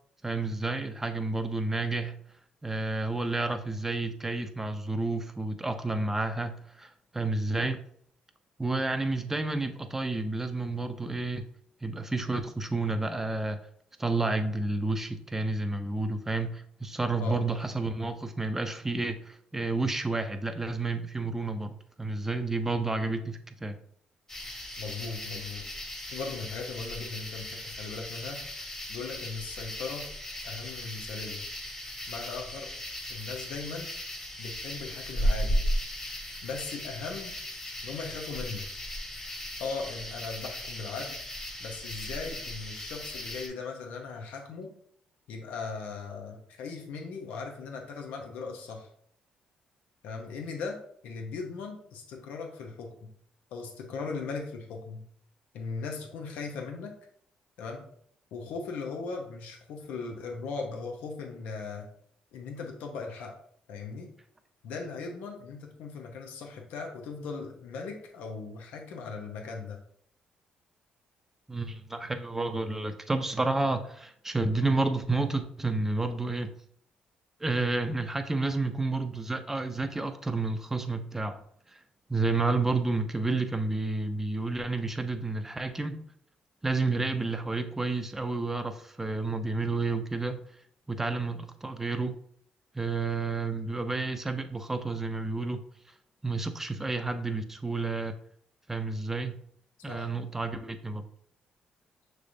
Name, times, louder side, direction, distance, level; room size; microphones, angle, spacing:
voice 1, 0.2-2.2 2.6-7.8 8.6-11.5 11.8-13.6 14.0-23.8 71.5-76.5 77.4-81.4 82.1-86.1 86.6-90.4 90.9-92.1 92.7-95.6 96.2-98.1 98.7-99.3 99.8-101.1, right 3 dB, 15° right, 0.5 m, -30 dB
sound 1, 24.3-43.5, equal, 25° left, 1.6 m, -36 dB
voice 2, 24.8-25.7 26.1-28.4 28.9-30.0 30.4-31.5 32.1-32.7 33.1-33.9 34.4-35.6 36.4-37.4 37.8-38.7 39.6-41.2 41.6-44.7 45.3-48.9 50.0-50.8 51.0-53.1 53.5-55.0 55.5-56.9 57.6-57.8 58.3-61.9 62.3-63.3 63.7-64.1 64.6-69.8 99.9-100.1, left 4 dB, 85° left, 0.8 m, -38 dB
6.1 x 3.3 x 2.6 m
cardioid pair, 85°, 3 cm